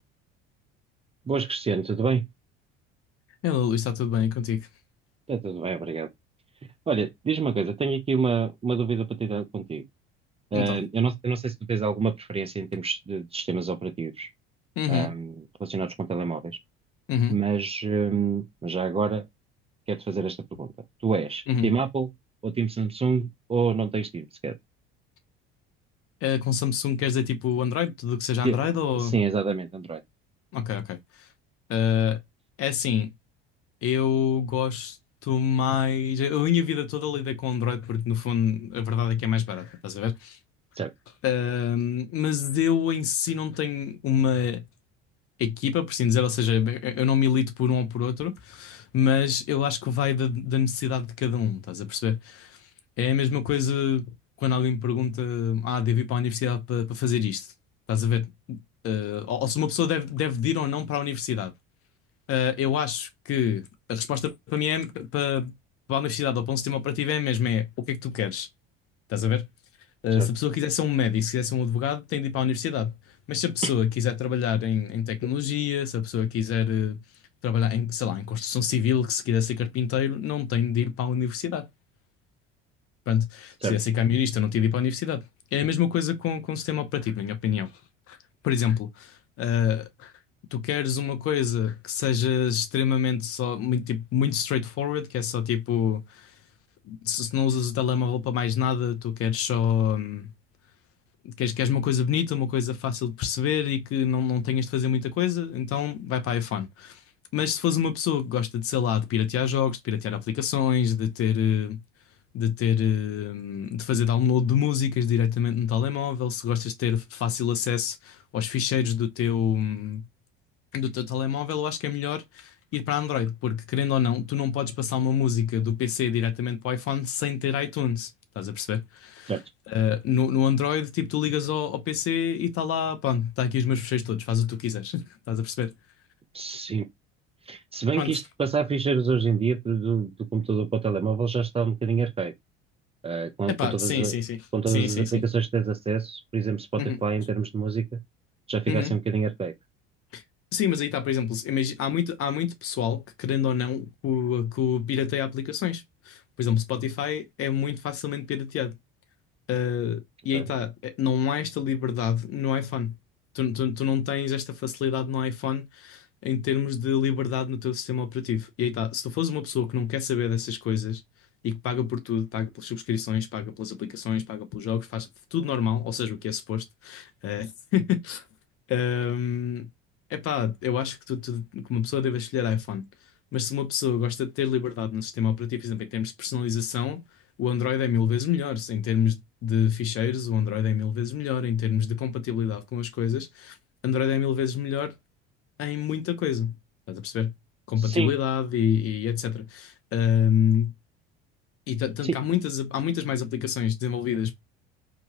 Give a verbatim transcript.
Boas, Cristiano, tudo bem? Hello, Luís, está tudo bem contigo? Está tudo bem, obrigado. Olha, diz-me uma coisa, tenho aqui uma, uma dúvida para tirar contigo. Ah, Então, eu não, eu não sei se tu tens alguma preferência em termos de, de sistemas operativos, uhum, ahm, relacionados com telemóveis, uhum, mas ahm, já agora quero-te fazer esta pergunta. Tu és Team uhum. Apple ou Team Samsung ou não tens Team sequer? É, com Samsung queres dizer tipo Android, tudo que seja Sim, Android ou... sim, exatamente, Android. Ok, ok. Eh, é assim, eu gosto mais... Eu, a minha vida toda lidei com Android porque no fundo a verdade é que é mais barato, estás a ver? Certo. Ahm, mas eu em si não tenho uma equipa, por assim dizer, ou seja, eu não milito por um ou por outro, mas eu acho que vai da, da necessidade de cada um, estás a perceber? É a mesma coisa quando alguém me pergunta: Ah, devo ir para a universidade para, para fazer isto. Estás a ver? Eh, ou, ou se uma pessoa deve, deve ir ou não para a universidade. Eh, eu acho que a resposta para mim é para, para a universidade ou para um sistema operativo é mesmo: é o que é que tu queres? Estás a ver? Eh, se a Certo. pessoa quiser ser um médico, se quiser ser um advogado, tem de ir para a universidade. Mas se a pessoa quiser trabalhar em, em tecnologia, se a pessoa quiser eh, trabalhar em, sei lá, em construção civil, que se quiser ser carpinteiro, não tem de ir para a universidade. Pronto, se ia Certo. ser camionista, não tinha de ir para a universidade. É a mesma coisa com, com o sistema operativo, na minha opinião. Por exemplo, ah, tu queres uma coisa que seja extremamente só, muito, tipo, muito straightforward, que é só tipo, se se não usas o telemóvel para mais nada, tu queres só, hum, queres, queres uma coisa bonita, uma coisa fácil de perceber e que não, não tenhas de fazer muita coisa, então vai para iPhone. Mas se fores uma pessoa que gosta de, sei lá, de piratear jogos, de piratear aplicações, de ter, eh, de ter, eh, de fazer download de músicas diretamente no telemóvel, se gostas de ter fácil acesso aos ficheiros do teu, hum, do teu telemóvel, eu acho que é melhor ir para Android, porque querendo ou não, tu não podes passar uma música do P C diretamente para o iPhone sem ter iTunes. Estás a perceber? Certo. Uh, no, no Android, tipo, tu ligas ao, ao P C e está lá, pronto, está aqui os meus ficheiros todos, faz o que tu quiseres. Estás a perceber? Sim. Se bem que Pronto. isto de passar ficheiros hoje em dia do, do computador para o telemóvel já está um bocadinho arcaico. Uh, com, com Epá, todas, sim, a- sim, sim. com Sim, todas as sim, sim. aplicações que tens acesso, por exemplo, Uhum, Spotify em termos de música, já fica assim um uhum. bocadinho arcaico. Sim, mas aí está, por exemplo, imagi- há muito, há muito pessoal que, querendo ou não, o, que o pirateia aplicações. Por exemplo, Spotify é muito facilmente pirateado. Uh, e aí Ok. está, não há esta liberdade no iPhone. Tu, tu, tu não tens esta facilidade no iPhone em termos de liberdade no teu sistema operativo. E aí está, se tu fores uma pessoa que não quer saber dessas coisas e que paga por tudo, paga pelas subscrições, paga pelas aplicações, paga pelos jogos, faz tudo normal, ou seja, o que é suposto. É um, epá, eu acho que, tu, tu- que uma pessoa deve escolher iPhone. Mas se uma pessoa gosta de ter liberdade no sistema operativo, por exemplo, em termos de personalização, o Android é mil vezes melhor. Em termos de ficheiros, o Android é mil vezes melhor. Em termos de compatibilidade com as coisas, Android é mil vezes melhor em muita coisa. Estás a perceber? Sim, Compatibilidade e, e etcétera. Um, e ta- tanto que há sim, muitas, há muitas mais aplicações desenvolvidas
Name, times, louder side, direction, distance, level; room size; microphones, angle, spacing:
voice 1, 1.3-2.3 5.3-6.1 6.9-9.8 10.5-14.3 14.9-15.3 15.6-16.5 17.3-19.2 19.9-20.7 21.0-22.1 22.4-24.5 28.4-28.6 28.9-30.0 40.8-40.9 70.1-70.3 73.6-73.7 83.6-83.8 129.3-129.4 136.3-136.9 137.5-142.3 143.0-144.2 144.5-148.0 148.5-149.5 160.3-160.5 197.8-198.1 202.0-202.2, right 5 dB, 20° right, 0.5 m, -27 dB
voice 2, 3.4-4.7 10.5-10.8 14.8-15.1 17.1-17.4 21.5-21.7 26.2-29.2 30.5-31.0 31.7-32.2 32.6-33.1 33.8-35.0 35.2-40.4 41.2-44.6 45.4-52.6 53.0-54.1 54.4-57.5 57.9-58.6 58.8-61.5 62.3-65.5 65.9-68.5 69.1-69.5 70.0-72.9 73.3-77.0 77.4-81.7 83.1-85.2 85.5-87.7 88.1-88.2 88.4-90.1 90.5-96.3 96.8-100.3 101.2-107.0 107.3-111.8 112.3-120.1 120.7-128.1 128.4-129.3 129.7-135.0 135.3-135.7 138.0-138.2 143.5-144.4 144.7-145.2 146.8-147.0 148.7-148.9 150.1-150.2 150.5-158.8 159.5-163.0 163.3-171.0 171.4-178.2 178.7-179.7 180.1-182.9 183.3-187.0 187.4-193.6 193.8-195.0 195.6-196.6 196.9-197.3 197.7-200.7 201.7-204.4, left 9 dB, 50° left, 0.8 m, -26 dB
2.9 x 2.4 x 2.9 m
hypercardioid pair, 70°, 29 cm